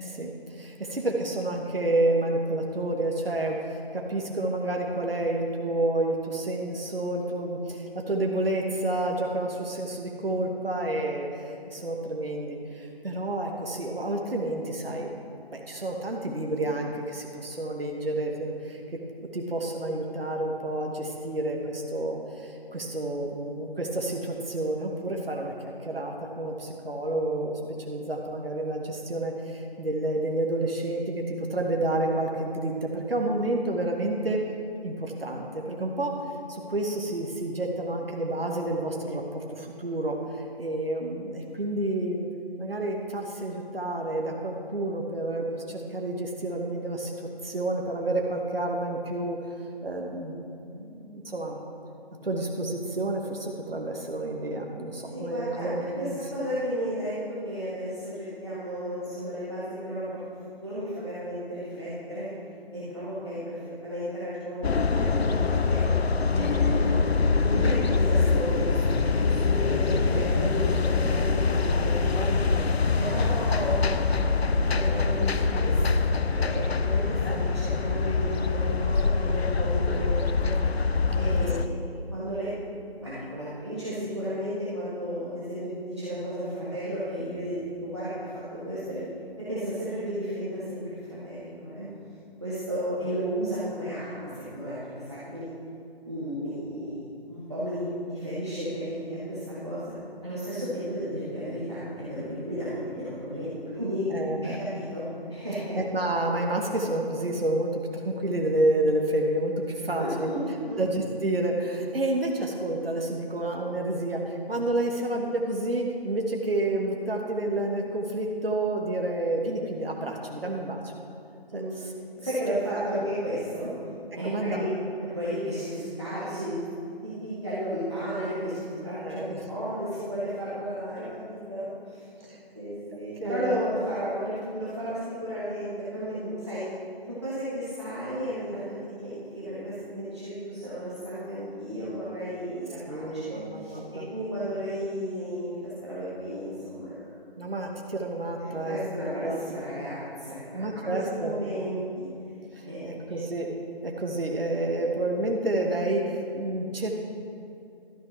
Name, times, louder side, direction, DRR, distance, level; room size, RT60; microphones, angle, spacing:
voice 1, 0.0-15.2 15.5-18.8 19.3-34.4 34.8-42.3 42.6-50.4 50.6-51.6 52.2-56.2 104.1-104.6 105.7-110.3 110.8-120.9 121.5-121.9 122.7-123.1 124.2-124.7 128.8-129.4 132.2-132.4 133.2-133.6 142.9-144.1 147.4-148.9 149.2-149.6 150.5-151.6 152.5-153.5 153.8-156.9, right 1 dB, 65° right, 1 dB, 1.3 m, -29 dB
voice 2, 55.1-55.7 56.0-57.2 57.4-62.3 62.7-65.8 66.3-67.1 67.4-72.5 72.9-80.5 81.1-82.6 83.0-89.0 89.4-91.9 92.4-95.5 96.0-99.9 100.2-104.1 104.4-105.0 105.3-105.8 110.0-110.4 110.7-110.8 121.5-121.8 122.1-123.7 124.1-124.7 125.0-126.6 127.0-132.1 132.5-136.7 137.1-147.1 148.4-150.6 150.9-152.1 152.6-152.9, equal, 25° right, -12 dB, 1.5 m, -33 dB
sound 1, 64.6-81.7, left 4 dB, 85° left, 0.6 m, -24 dB
12.5 x 10.0 x 3.3 m, 2.5 s
figure-of-eight pair, 180°, 31 cm